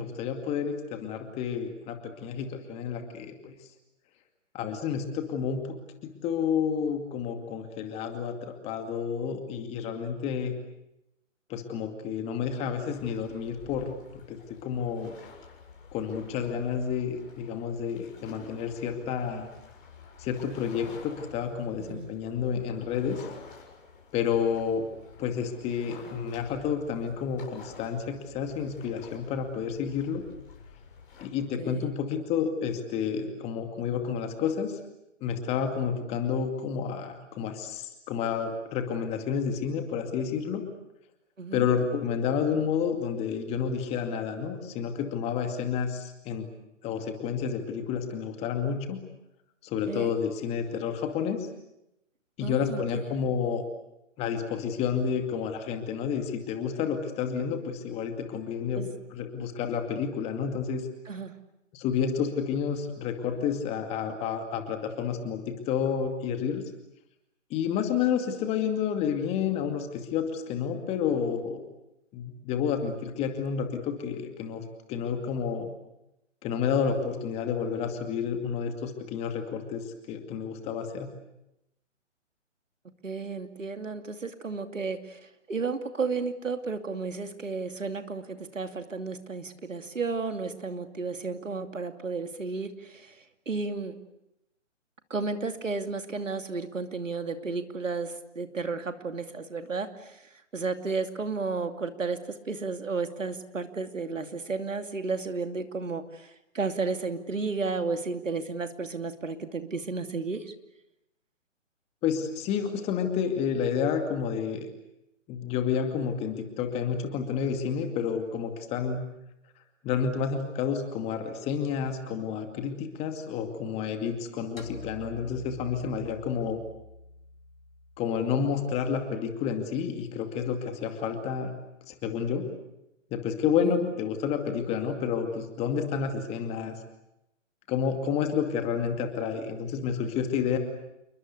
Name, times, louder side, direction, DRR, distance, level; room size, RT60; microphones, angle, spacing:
voice 1, 0.0-3.5 4.5-5.6 6.2-10.5 11.5-15.1 15.9-19.5 20.2-23.2 24.1-24.9 25.2-30.2 31.2-34.8 35.2-40.6 41.5-46.5 46.8-49.0 49.6-51.5 52.4-53.6 54.2-58.8 59.1-60.9 61.7-66.6 67.5-71.6 72.1-74.6 74.9-75.7 76.4-81.1 112.0-114.7 115.3-119.0 119.8-126.6 128.0-131.5 131.9-132.5 133.1-136.8 137.7-140.6, left 7 dB, 15° left, 6 dB, 2.4 m, -30 dB
sound 1, 12.8-31.3, left 5 dB, 40° left, 7.7 m, -50 dB
voice 2, 21.8-22.1 31.6-31.8 41.4-41.7 49.9-50.1 52.4-52.8 58.7-58.9 61.1-61.3 83.0-85.2 85.5-93.1 93.5-93.9 95.1-100.2 100.5-102.2 102.5-106.3 106.5-110.4 133.6-133.8, right 4 dB, 75° right, 8 dB, 2.7 m, -33 dB
sound 2, 124.6-128.9, left 2 dB, 90° left, 3.1 m, -46 dB
29.0 x 22.5 x 8.3 m, 0.86 s
figure-of-eight pair, 140°, 39 cm